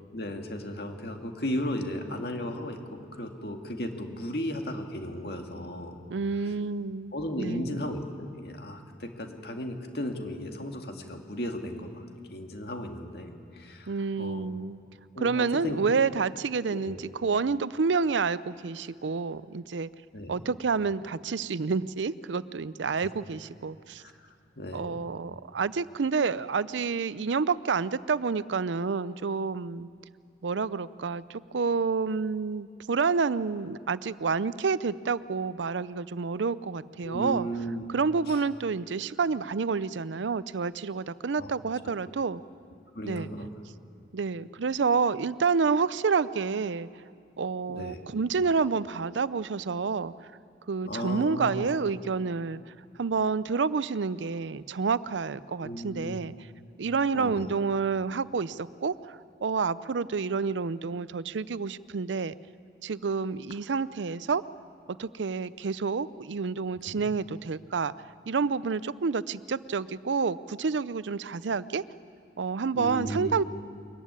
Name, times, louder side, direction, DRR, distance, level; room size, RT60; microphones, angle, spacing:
voice 1, 0.1-6.0 7.1-8.0 8.3-14.5 15.1-15.8 16.7-17.0 20.1-20.4 24.0-25.0 37.0-37.8 38.3-38.4 41.4-41.5 41.8-41.9 42.9-43.5 47.7-48.0 50.8-51.7 55.6-56.2 57.1-57.5 66.8-67.0 72.7-73.4, equal, 60° left, 4 dB, 2.2 m, -35 dB
voice 2, 6.1-7.9 13.9-14.8 15.2-19.9 20.3-24.0 24.7-29.9 30.4-37.5 37.9-42.4 43.0-43.3 44.1-46.9 47.4-50.1 50.7-52.7 53.0-56.3 56.8-62.3 62.8-64.4 65.0-67.9 68.3-71.8 72.4-73.4, right 5 dB, 90° right, 17 dB, 0.5 m, -29 dB
23.0 x 14.5 x 9.7 m, 2.3 s
head